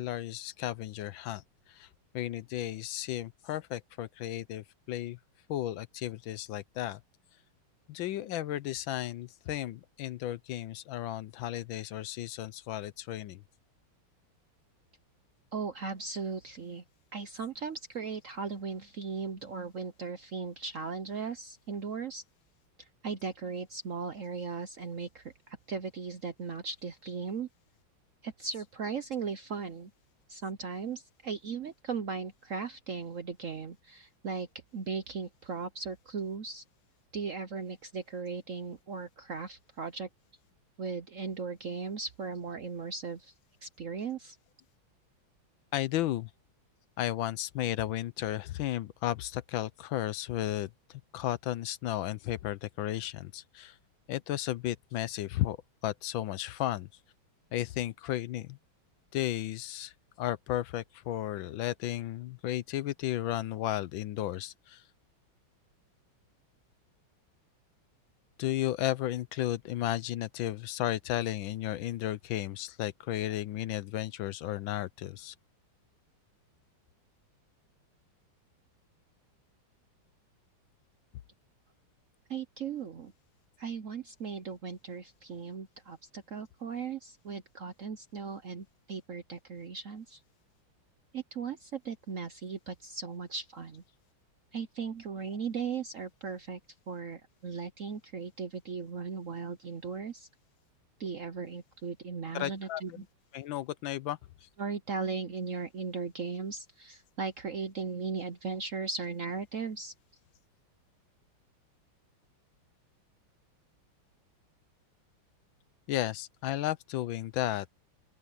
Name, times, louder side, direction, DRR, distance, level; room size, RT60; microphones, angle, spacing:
voice 1, 0.0-1.9 2.1-5.2 5.5-7.0 7.9-13.4 45.7-46.3 47.0-53.8 54.1-55.6 55.8-56.9 57.5-58.6 59.1-64.8 68.4-75.3 102.3-103.0 103.3-104.5 115.9-117.7, left 13 dB, 75° left, 1.4 m, -34 dB
voice 2, 15.5-16.8 17.1-22.2 22.8-27.5 28.2-29.9 30.3-34.5 34.7-36.6 37.1-40.1 40.8-43.3 43.6-44.4 82.3-83.1 83.6-90.2 91.1-93.8 94.5-96.6 96.9-100.3 101.0-103.0 104.6-109.9, right 5 dB, 55° right, 0.9 m, -37 dB
open air
omnidirectional pair, 2.2 m